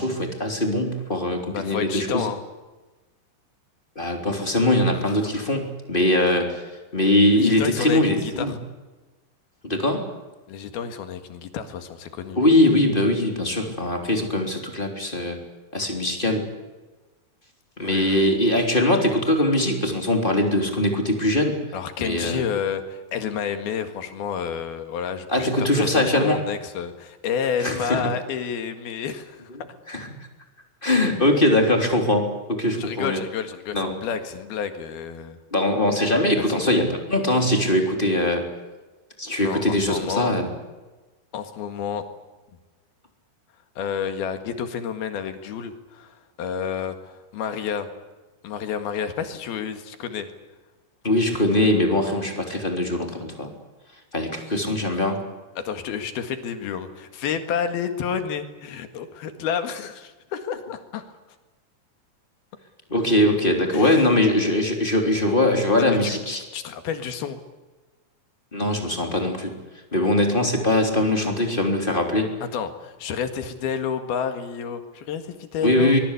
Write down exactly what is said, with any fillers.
il faut être assez bon pour pouvoir euh, Bah, combiner faut les être deux choses. gitan, Bah, pas forcément, il y en a plein d'autres qui le font. Mais, euh, mais hein. Les il gitans, était ils sont très nés bon, avec il une était très bon. guitare. D'accord? Les gitans, ils sont nés avec une guitare, de toute façon, c'est connu. Oui, oui, bah oui, bien sûr. Enfin, après, ils ont quand même ce truc-là, plus euh, assez musical. Mais et actuellement, t'écoutes quoi comme musique? Parce qu'en soi, on parlait de ce qu'on écoutait plus jeune. Alors Mais Kenji, euh, euh, elle m'a aimé, franchement, euh, voilà, je, ah, je t'écoutes toujours préfère ça celle de mon actuellement? ex. euh, elle m'a aimé. Ok, d'accord, je comprends. Ok, je Je comprends rigole, je mieux. rigole, je rigole, c'est une Non. blague, c'est une blague. euh. Bah, on, on sait jamais. Écoute, en soi, il y a pas de honte, hein, si tu veux écouter, euh, si tu veux Non, écouter en des ce choses comme ça. euh. moment, en ce moment, euh, il y a Ghetto Phénomène avec Jul, euh, Maria, Maria, Maria, je sais pas si tu, si tu connais. Oui, je connais, mais bon, enfin, je suis pas très fan de Jul, encore une fois. Enfin, il y a quelques sons que j'aime bien. Attends, je te, je te fais le début, hein. Fais pas l'étonner. Oh, la- Ok, ok, d'accord. Ouais, non, mais je, je, je, je vois, je vois la Tu, tu, musique. tu te rappelles du son? Non, je me sens pas non plus. Mais bon, honnêtement, c'est pas, c'est pas me le chanter qui va me le faire rappeler. Attends, je suis resté fidèle au barrio. Je suis resté Oui, fidèle oui, au... oui.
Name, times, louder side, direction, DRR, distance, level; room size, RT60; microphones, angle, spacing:
voice 1, 0.0-2.3 3.9-6.6 6.9-8.5 9.6-10.1 12.4-15.4 15.7-16.5 17.8-21.6 22.0-22.5 25.3-26.4 27.6-28.0 29.9-30.1 30.8-33.2 33.7-33.9 35.5-38.5 39.2-40.5 51.0-53.5 54.1-55.2 62.9-66.4 68.5-69.5 69.9-72.3 75.6-76.0, left 1 dB, 15° left, 3 dB, 2.9 m, -21 dB
voice 2, 1.5-2.4 5.0-5.4 7.3-8.6 10.5-12.4 17.8-18.4 21.7-29.4 32.8-35.4 36.4-36.9 39.4-40.3 41.3-42.1 43.8-47.9 48.4-50.3 54.7-54.8 55.6-61.0 63.7-64.1 65.8-66.2 66.5-67.4 72.4-76.0, left 7 dB, 65° left, 8 dB, 3.5 m, -30 dB
24.0 x 22.5 x 8.4 m, 1.2 s
omnidirectional pair, 5.0 m